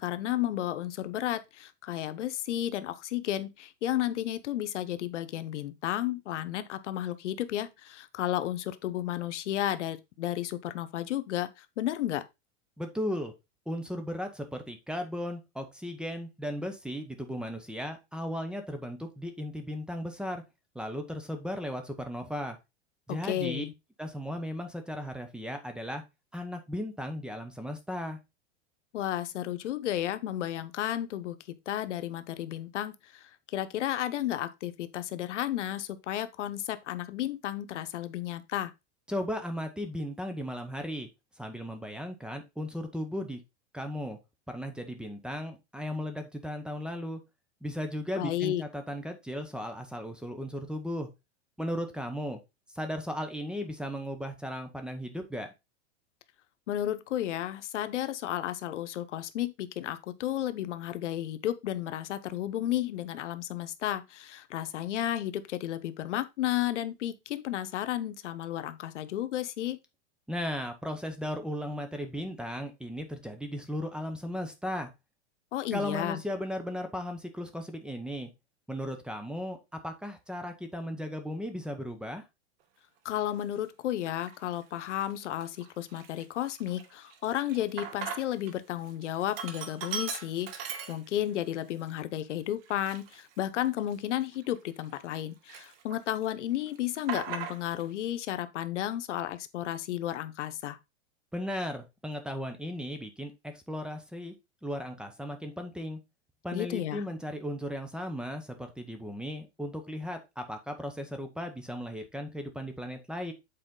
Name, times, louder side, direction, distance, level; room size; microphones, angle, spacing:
voice 1, 0.0-12.2 23.2-23.7 28.9-31.4 31.7-38.7 48.2-48.6 56.7-69.8 75.5-76.2 83.0-100.8 106.5-107.0, left 12 dB, 90° left, 0.9 m, -33 dB
voice 2, 12.8-13.3 13.7-20.4 20.7-22.6 23.1-23.6 24.0-26.0 26.3-28.2 39.1-41.1 41.4-43.4 43.7-44.2 44.5-47.2 47.6-51.1 51.6-52.4 52.7-55.5 70.3-74.9 75.7-78.3 78.7-82.2 101.3-104.3 104.6-106.0 106.4-113.3, equal, 5° right, 0.8 m, -36 dB
Sink (filling or washing), 83.3-83.4 84.1-84.6 85.0-85.1 85.4-88.5 88.8-91.4 91.8-91.9 92.6-95.2 95.5-96.3 96.5-97.9, right 7 dB, 55° right, 1.3 m, -40 dB
7.8 x 4.2 x 3.8 m
supercardioid pair, 145°, 34 cm